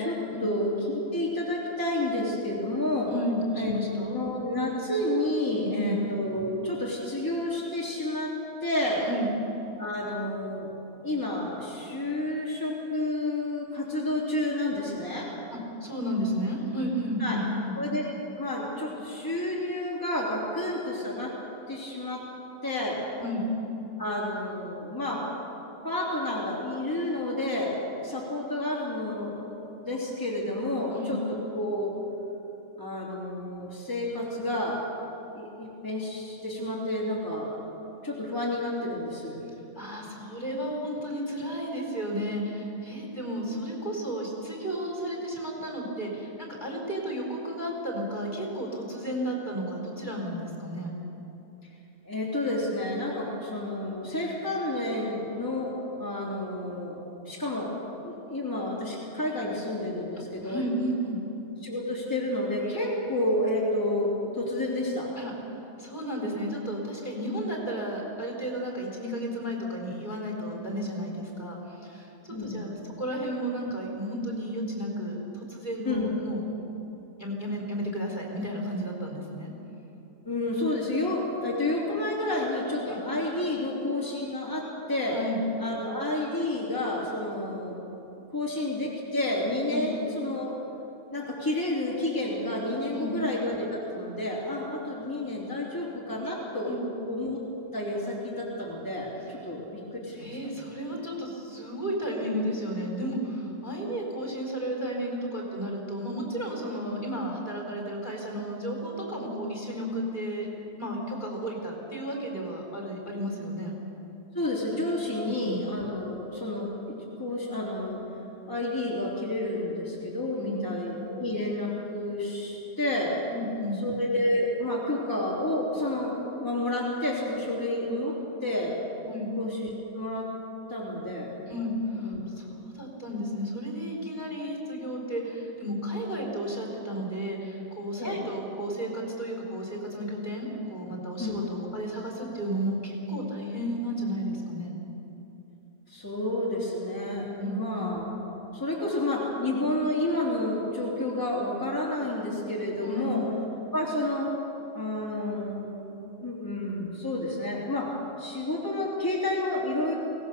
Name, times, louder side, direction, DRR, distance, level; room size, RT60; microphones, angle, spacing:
voice 1, 0.0-3.1 3.5-3.7 4.1-8.3 8.6-9.0 9.8-10.7 11.0-15.3 17.2-17.4 17.8-18.0 18.4-21.3 21.7-22.2 22.6-23.0 24.0-25.2 25.8-27.7 28.0-31.2 31.5-31.9 32.8-34.8 35.3-37.6 38.0-39.4 52.0-57.7 58.0-60.6 61.6-65.1 72.3-72.7 75.8-76.1 80.2-85.2 85.6-87.8 88.3-90.5 91.1-96.7 97.1-97.4 97.7-100.3 114.3-118.0 118.5-123.1 123.8-128.1 128.4-128.7 129.4-129.7 129.9-130.3 130.7-131.3 132.0-132.2 138.0-138.2 141.2-141.4 145.9-153.2 153.7-154.3 154.7-155.7 156.2-157.9 158.2-159.9, left 1 dB, 15° left, -6 dB, 3.2 m, -30 dB
voice 2, 3.1-4.2 5.5-6.0 9.0-9.3 15.8-17.7 23.2-23.4 30.9-31.2 39.7-50.9 60.4-61.2 65.1-65.3 65.8-76.4 77.2-79.5 82.9-83.0 85.1-85.4 89.7-89.9 92.9-93.1 96.6-96.9 99.4-99.5 100.2-110.5 110.8-113.7 115.2-115.6 120.4-120.6 123.3-123.8 129.1-129.3 131.5-132.5 132.7-144.7 147.4-147.9 152.8-153.2, equal, 40° left, 0 dB, 4.0 m, -33 dB
23.5 x 18.0 x 6.8 m, 3.0 s
omnidirectional pair, 1.3 m